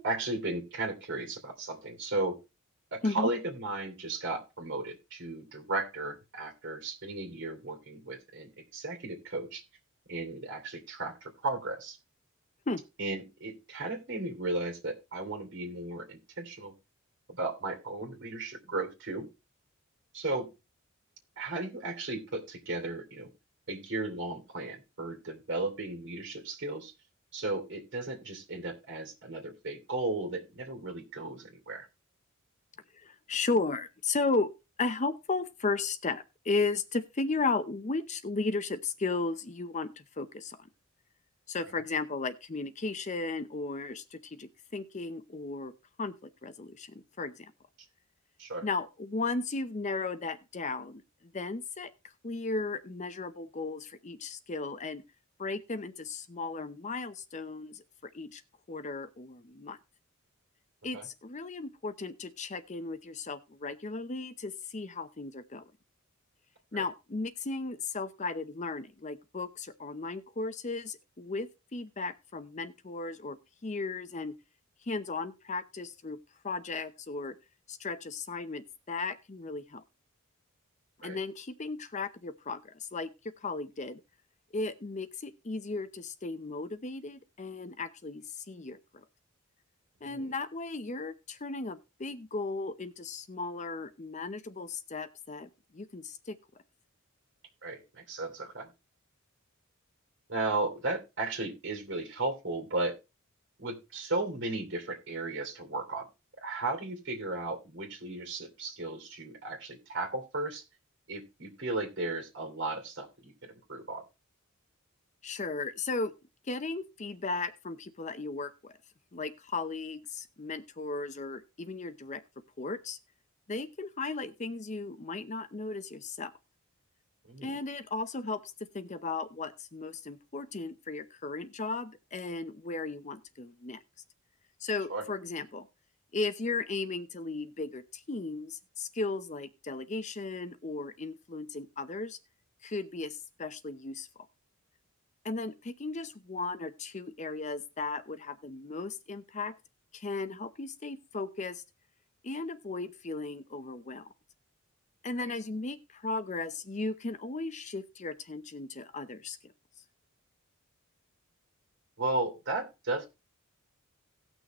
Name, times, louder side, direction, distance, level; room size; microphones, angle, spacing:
voice 1, 0.0-2.4 2.9-9.6 10.1-12.0 13.0-16.7 17.3-19.3 20.1-20.5 21.4-23.3 23.7-26.9 27.3-31.9 48.4-48.7 60.9-61.1 66.7-66.8 81.0-81.2 90.1-90.3 97.6-98.7 100.3-103.0 103.6-106.1 106.4-110.6 111.1-114.0 127.2-127.6 134.9-135.0 155.2-155.3 162.0-163.0, right 2 dB, 55° right, 2.9 m, -35 dB
voice 2, 32.9-34.5 34.8-40.7 41.5-45.7 46.0-47.5 48.6-51.0 51.3-51.9 52.2-55.0 55.4-57.8 58.1-58.4 58.7-59.8 60.8-65.6 66.7-73.4 73.6-74.3 74.9-76.2 76.4-77.3 77.7-79.8 81.0-83.1 83.4-84.0 84.5-88.8 90.0-96.4 115.2-116.1 116.5-118.8 119.1-122.2 122.6-123.0 123.5-126.3 127.4-133.8 134.6-135.7 136.1-142.2 142.6-144.1 145.2-149.6 149.9-151.6 152.2-154.1 155.0-159.5 162.2-162.3, left 3 dB, 35° left, 0.6 m, -35 dB
18.0 x 6.2 x 3.0 m
head